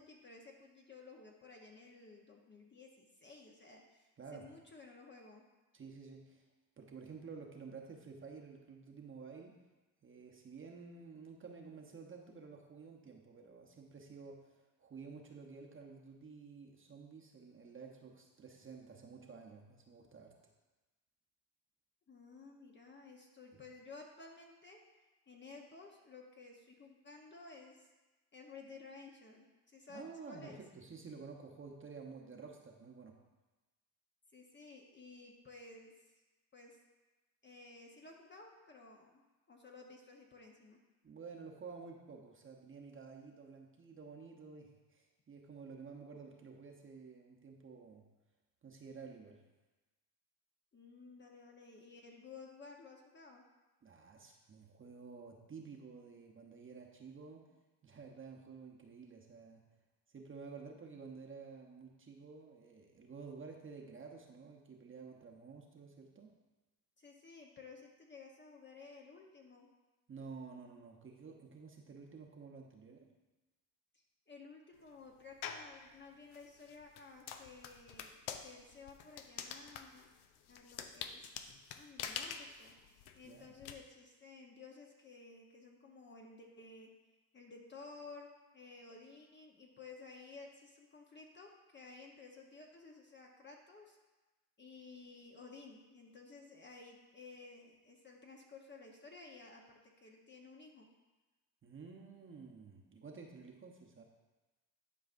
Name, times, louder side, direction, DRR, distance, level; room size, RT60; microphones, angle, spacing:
voice 1, 0.0-5.4 22.1-24.8 25.3-27.9 28.3-30.6 34.3-36.1 36.5-36.8 37.4-40.8 50.7-53.4 67.0-69.7 73.9-78.1 78.4-80.1 80.5-81.3 81.7-86.9 87.3-88.3 88.5-94.0 94.6-100.9, left 4 dB, 25° left, 1 dB, 0.9 m, -55 dB
voice 2, 4.2-4.5 5.7-6.5 6.8-9.6 10.0-20.3 29.9-33.2 41.0-48.1 48.6-49.4 53.8-57.5 57.8-59.6 60.1-66.3 70.1-73.1 83.2-83.5 101.6-104.0, right 5 dB, 30° right, 0 dB, 0.9 m, -52 dB
sound 1, 75.4-75.7 76.3-83.7, left 8 dB, 65° left, 0.7 m, -46 dB
10.5 x 4.8 x 2.5 m, 1.2 s
supercardioid pair, 85°, 41 cm